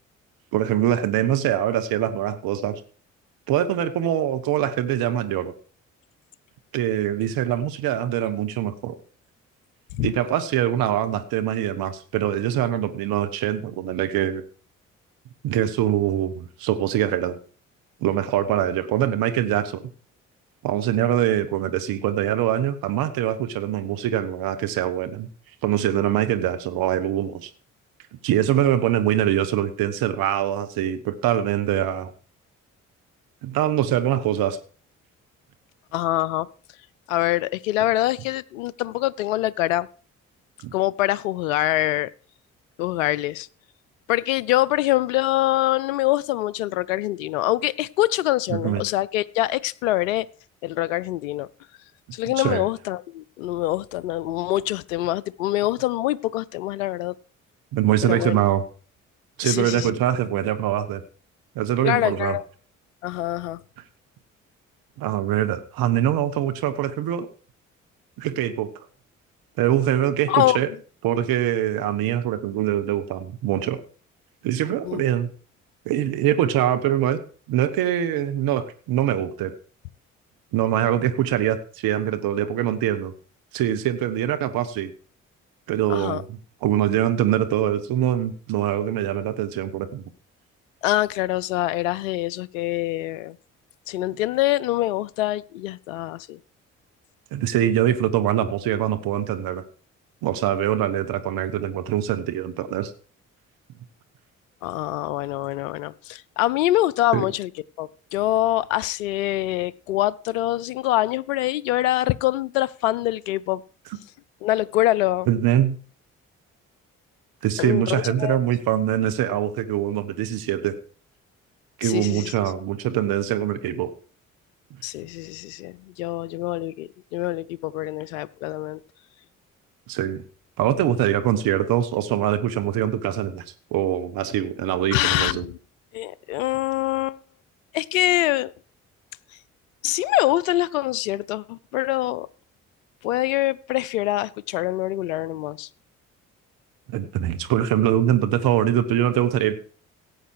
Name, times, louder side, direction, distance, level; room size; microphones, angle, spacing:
voice 1, 0.5-2.8 3.5-5.5 6.7-8.9 10.0-14.4 15.4-17.4 18.0-19.8 20.6-25.3 25.6-27.5 28.2-32.1 33.4-34.6 40.6-40.7 48.5-48.8 52.4-52.6 57.7-58.6 59.4-61.0 61.5-62.4 65.0-67.3 68.2-68.7 69.6-70.7 71.0-73.8 74.4-75.3 75.8-77.2 77.5-79.6 80.5-83.1 83.5-84.9 85.7-90.0 97.3-99.6 100.2-102.9 107.1-107.2 115.3-115.8 117.4-120.8 121.8-123.9 129.9-130.2 130.6-133.4 133.7-135.4 146.9-149.6, right 11 dB, 65° right, 1.3 m, -23 dB
voice 2, 35.9-36.5 37.1-39.9 40.7-42.1 42.8-43.5 44.1-50.3 50.6-51.5 52.1-57.1 58.0-58.4 59.4-59.9 61.8-62.4 63.0-63.6 70.3-70.6 74.8-75.0 85.9-86.2 90.8-93.4 93.9-96.4 104.6-107.5 107.8-113.6 114.4-115.3 117.6-118.4 121.8-122.3 124.8-128.8 134.9-135.5 135.9-137.2 137.7-138.5 139.8-142.3 143.0-145.7, left 15 dB, 80° left, 0.6 m, -24 dB
16.5 x 8.7 x 4.8 m
figure-of-eight pair, 45°, 39 cm